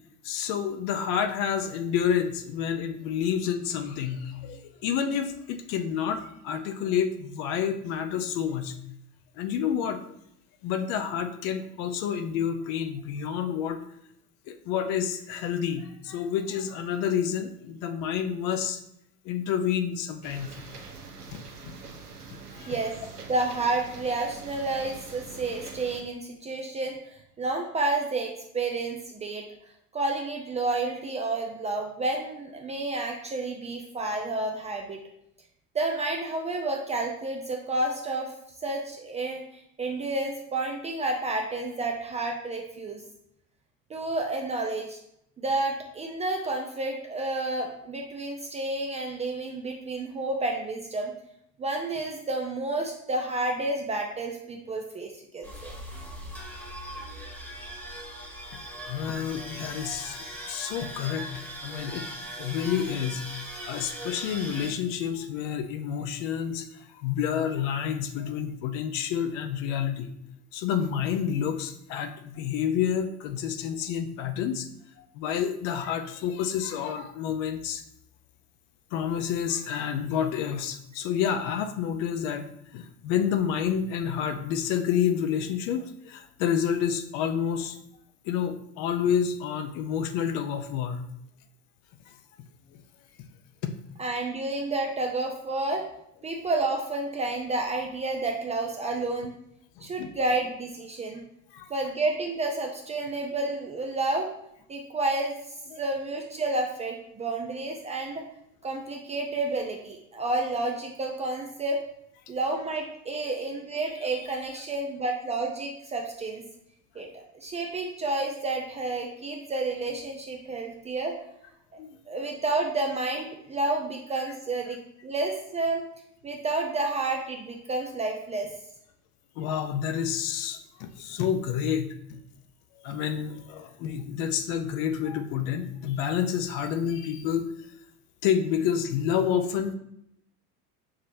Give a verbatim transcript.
So the heart has endurance when it believes in something, even if it cannot articulate why it matters so much. And you know what? But the heart can also endure pain beyond what what is healthy. So which is another reason the mind must intervene sometimes. Yes, the heart rationalizes say, staying in situation long past the experience date, calling it loyalty or love when may actually be fire or habit. The mind, however, calculates the cost of such eh, endurance, pointing at patterns that heart refuse to acknowledge that inner conflict uh, between staying and living, between hope and wisdom. One is the most, the hardest battles people face, you can say. Well, that is so correct. I mean, it really is. Especially in relationships where emotions blur lines between potential and reality. So the mind looks at behavior, consistency, and patterns, while the heart focuses on moments, promises, and what ifs. So yeah, I have noticed that when the mind and heart disagree in relationships, the result is almost, you know, always on emotional tug of war. And during the tug of war, people often claim the idea that love alone should guide decision. Forgetting the sustainable love requires uh, mutual affect, boundaries, and complicatability. All logical concept, love might a- integrate a connection, but logic substance it, shaping choice that uh, keeps the relationship healthier. Without the mind, love becomes uh, reckless. uh, Without the heart, it becomes lifeless. Wow, that is so great. I mean, uh, we, that's the great way to put it. The balance is harder than people think because love often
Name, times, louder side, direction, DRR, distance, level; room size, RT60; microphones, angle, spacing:
voice 1, 0.2-8.8 9.4-10.0 10.6-13.8 14.5-18.8 19.2-20.6 21.3-21.4 22.5-22.8 58.8-60.2 60.5-62.1 62.4-63.2 63.6-70.1 70.5-74.7 75.0-77.8 78.9-82.4 82.7-87.8 88.2-91.0 92.7-92.8 93.6-93.7 99.8-100.1 101.5-101.7 105.7-105.8 113.9-114.0 114.3-114.5 121.8-122.0 129.4-131.9 132.8-137.5 138.2-139.7, left 8 dB, 45° left, 8 dB, 0.6 m, -29 dB
sound 1, 20.2-26.0, right 4 dB, 85° right, 0.8 m, -44 dB
voice 2, 23.3-29.5 29.9-35.0 35.7-38.3 38.6-43.0 43.9-45.0 45.4-51.1 51.6-55.8 94.0-95.9 96.2-99.3 99.8-101.2 101.7-104.3 104.7-105.3 105.8-108.2 108.6-111.8 112.3-116.4 117.0-121.2 122.1-125.8 126.2-128.5, right 2 dB, 15° right, 1 dB, 0.4 m, -30 dB
sound 2, 55.4-64.7, right 1 dB, 5° left, 1.2 m, -40 dB
6.0 x 3.0 x 2.6 m, 0.75 s
figure-of-eight pair, 80°, 46 cm